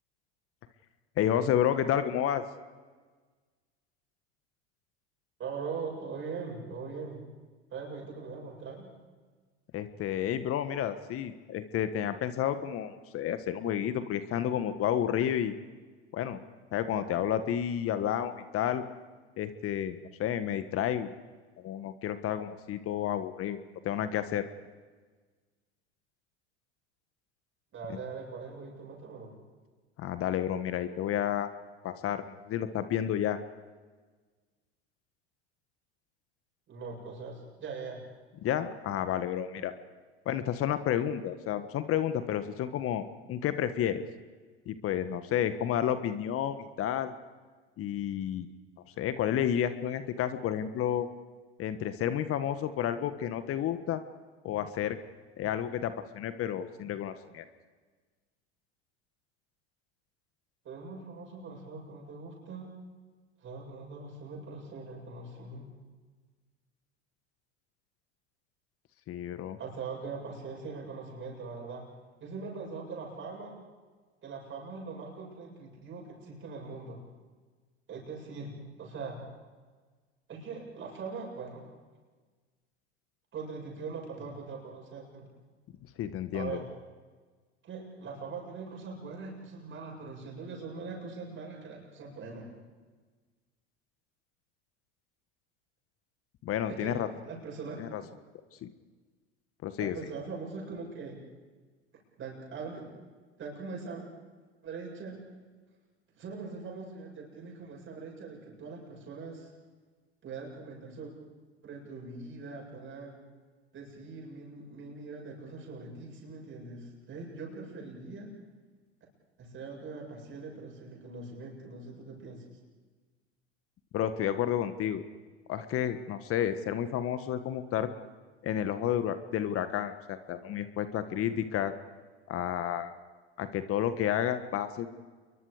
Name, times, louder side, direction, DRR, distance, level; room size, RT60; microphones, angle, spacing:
voice 1, 1.2-2.4 9.7-15.5 16.1-16.4 16.7-18.8 19.4-21.1 21.6-23.6 23.8-24.5 27.9-28.0 30.0-31.5 31.8-33.4 38.4-39.7 40.2-44.0 44.6-47.2 47.8-48.5 49.0-51.1 51.6-54.0 54.4-55.0 55.4-57.4 69.1-69.6 86.0-86.6 96.4-97.1 97.8-98.0 98.6-98.7 99.6-99.9 123.9-125.0 125.5-127.9 128.4-131.7 132.3-132.9 133.4-134.9, left 10 dB, 45° left, 10 dB, 1.7 m, -31 dB
voice 2, 5.4-7.2 7.7-8.9 27.7-29.3 36.7-38.0 60.6-62.7 63.4-65.7 69.6-71.8 72.2-73.6 74.2-77.0 77.9-79.2 80.3-81.7 83.3-85.3 86.3-86.7 87.6-92.5 96.7-97.0 97.2-97.8 99.8-101.2 102.2-103.0 103.4-104.0 104.6-105.2 106.1-109.5 110.2-111.1 111.6-113.2 113.7-118.3 119.4-122.4, right 4 dB, 40° right, -1 dB, 7.8 m, -41 dB
29.5 x 23.0 x 5.1 m, 1.4 s
hypercardioid pair, 85°, 32 cm